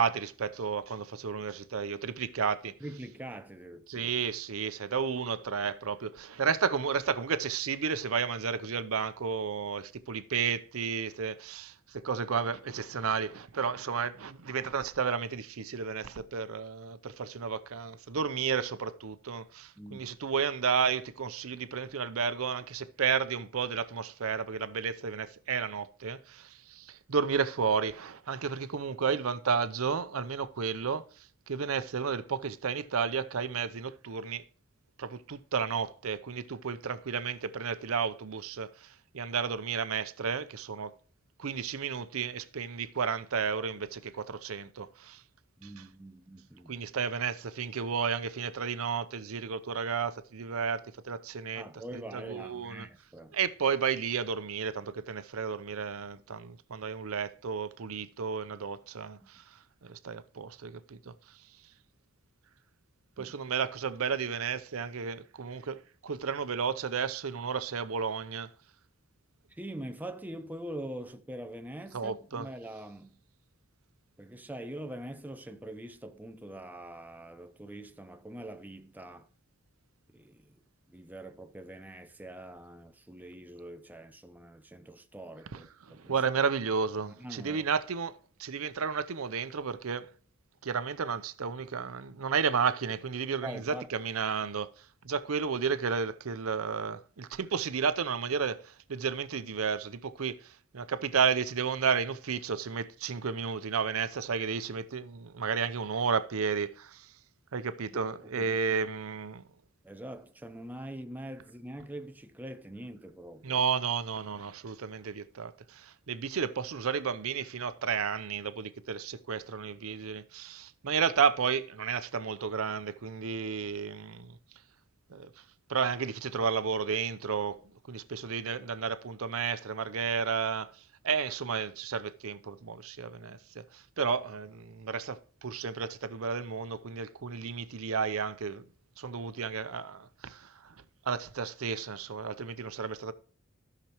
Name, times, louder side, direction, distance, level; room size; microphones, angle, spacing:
voice 1, 0.0-2.7 3.9-34.4 35.0-40.9 41.4-45.2 45.6-45.7 46.7-51.6 51.9-52.9 53.3-59.4 59.8-61.1 63.2-68.5 71.9-72.5 85.5-85.6 85.9-90.1 90.6-94.7 95.0-107.1 107.5-109.4 113.4-124.4 125.1-125.3 125.7-127.6 127.9-130.7 131.0-138.6 139.0-140.7 141.0-143.1, right 6 dB, 85° right, 0.6 m, -32 dB
voice 2, 2.8-4.1 19.8-20.1 45.6-46.8 51.5-53.4 59.2-59.3 63.2-63.3 69.5-73.2 74.2-79.3 80.1-80.6 80.9-86.2 87.0-87.7 93.4-93.9 108.2-108.9 109.8-113.6, right 1 dB, 10° right, 0.5 m, -44 dB
16.5 x 5.9 x 3.0 m
head